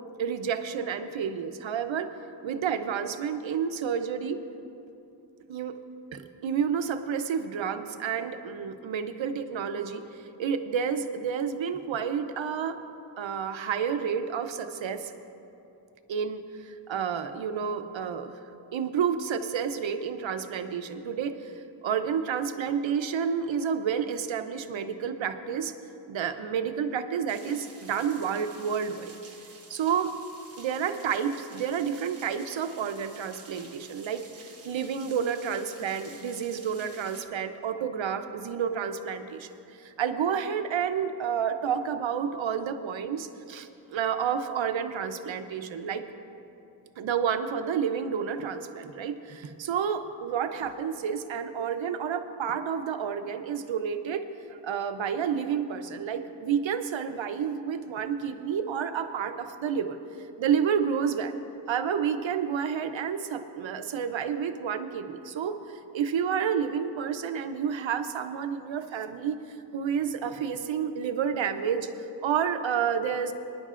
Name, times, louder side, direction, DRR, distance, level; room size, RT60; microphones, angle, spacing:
voice 1, 0.2-2.1 2.4-4.4 5.5-5.8 6.1-10.0 10.4-12.8 13.2-15.1 16.1-18.4 18.7-21.5 21.8-25.7 26.1-29.1 29.7-30.1 30.6-46.0 47.0-60.0 60.4-61.3 61.7-69.4 69.7-71.9 72.2-73.3, right 7 dB, 80° right, 8 dB, 0.7 m, -30 dB
sound 1, 27.3-37.3, right 3 dB, 30° right, 1.1 m, -51 dB
22.5 x 10.5 x 2.5 m, 2.8 s
wide cardioid pair, 100°, 45 cm